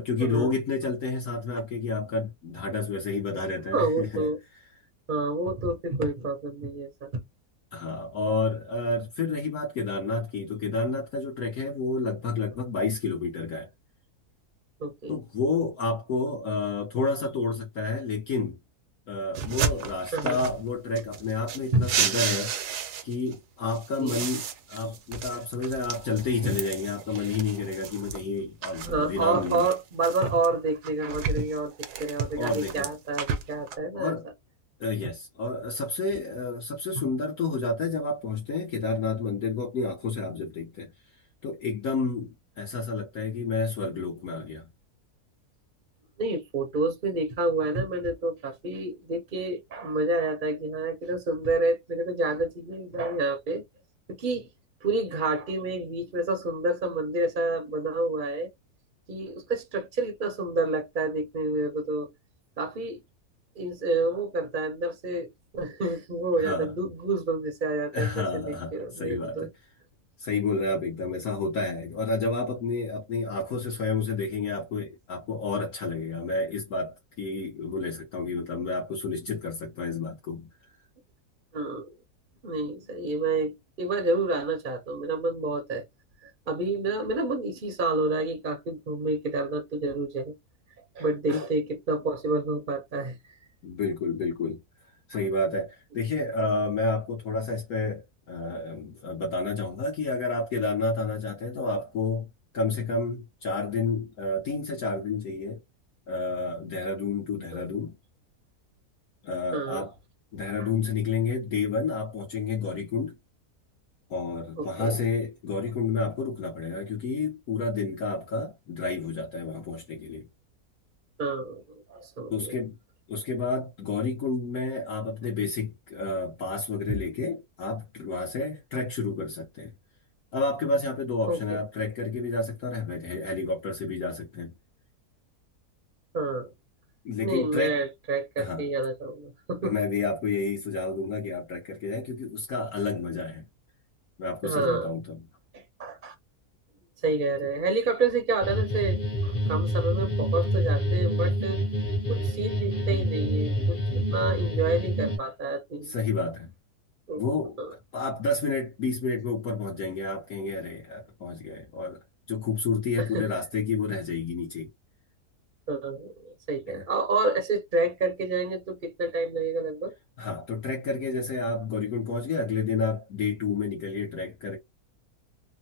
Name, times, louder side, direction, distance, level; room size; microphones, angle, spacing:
voice 1, 0.0-4.3 7.7-13.7 15.1-18.6 19.1-22.5 23.0-29.6 32.4-32.9 33.9-34.3 34.8-40.9 41.4-44.7 66.4-66.7 67.9-69.5 70.2-80.5 91.3-91.5 93.6-94.6 95.1-102.3 102.5-105.6 106.1-107.9 109.2-109.9 110.3-113.2 114.1-120.3 122.3-122.8 123.1-129.7 130.3-134.5 137.0-137.8 138.4-138.7 139.6-143.4 144.2-145.3 155.8-156.5 157.2-162.0 162.3-164.7 166.7-166.8 170.2-174.6, left 3 dB, 70° left, 1.3 m, -30 dB
voice 2, 3.7-4.4 5.1-7.1 14.8-15.2 20.1-20.4 21.7-21.8 24.0-24.2 25.3-25.4 26.4-26.6 28.8-31.7 32.0-34.1 37.0-37.1 46.2-53.6 54.1-54.5 54.8-58.5 59.1-62.1 62.6-63.0 63.6-65.3 65.5-69.5 81.5-81.9 82.4-85.8 86.2-90.3 90.9-93.4 107.5-107.6 109.5-109.9 110.6-110.7 114.6-115.0 121.2-121.6 121.9-122.5 131.3-131.6 136.1-136.5 137.2-139.7 144.4-144.9 145.5-146.1 147.0-151.6 152.1-155.9 157.1-157.2 157.6-157.7 163.0-163.3 165.7-169.9, right 2 dB, 45° right, 0.7 m, -29 dB
sound 1, 19.3-20.6 21.0-23.3 23.7-28.2 28.6-30.5 30.8-33.7, right 6 dB, 80° right, 1.2 m, -32 dB
sound 2, 148.4-155.2, equal, 40° left, 1.3 m, -27 dB
3.3 x 2.1 x 2.7 m
omnidirectional pair, 1.7 m